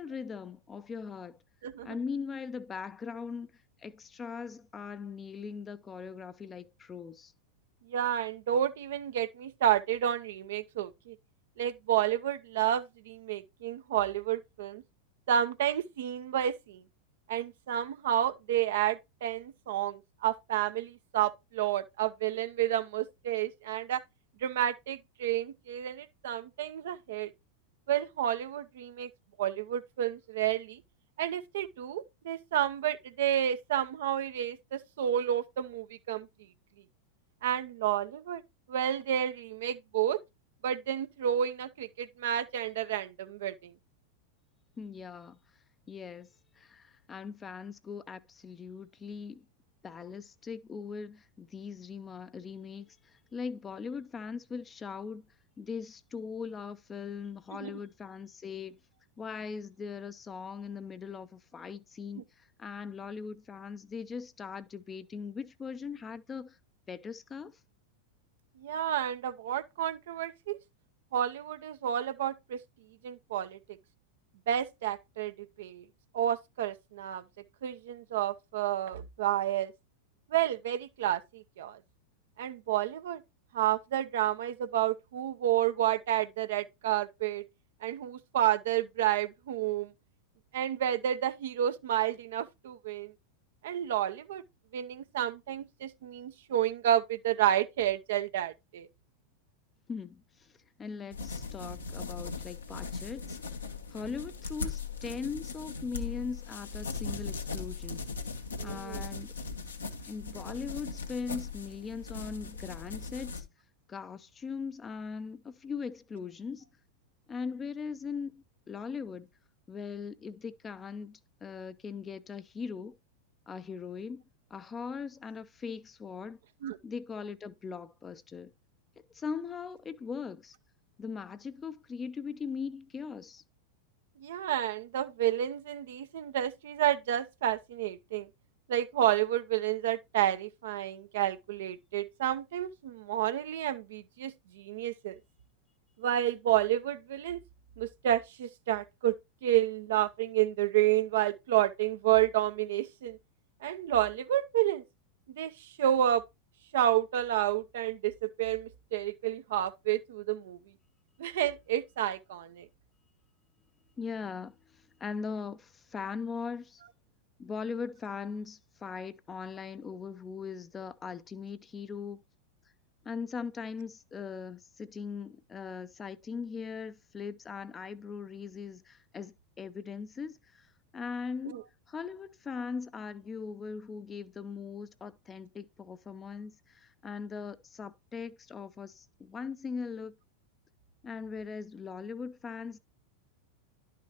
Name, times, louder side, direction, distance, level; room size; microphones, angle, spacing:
voice 1, 0.0-1.4 1.8-3.5 3.8-7.3 44.8-45.4 45.9-46.3 46.6-49.4 49.8-55.3 55.6-58.8 59.2-66.6 66.9-67.5 99.9-103.4 103.9-108.0 108.6-109.3 110.0-113.5 113.9-116.6 117.3-119.3 119.7-122.9 123.5-124.2 124.5-126.4 126.8-128.5 129.0-130.6 131.0-133.4 164.0-166.8 167.4-172.2 173.0-181.6 181.9-190.1 191.0-192.8, left 5 dB, 20° left, 0.6 m, -40 dB
voice 2, 1.6-1.9 7.9-11.2 11.6-14.8 15.3-16.8 17.3-24.0 24.4-27.3 27.9-29.1 29.4-30.8 31.2-36.3 37.4-38.4 38.7-40.2 40.6-43.7 57.6-57.7 68.6-70.6 71.1-72.6 73.0-73.6 74.5-75.3 75.6-75.8 76.1-77.2 77.6-79.7 80.3-81.8 82.4-83.2 83.5-87.4 87.8-89.9 90.5-93.1 93.6-94.4 94.7-98.9 108.6-109.0 126.6-126.8 134.2-138.3 138.7-145.2 146.0-147.4 147.8-149.2 149.4-153.2 153.6-154.8 155.4-156.2 156.7-160.6 161.2-162.7 181.5-181.6, right 11 dB, 55° right, 0.7 m, -30 dB
sound 1, 101.1-113.4, left 4 dB, 75° left, 1.2 m, -39 dB
11.5 x 5.9 x 2.9 m
figure-of-eight pair, 90°, 0 cm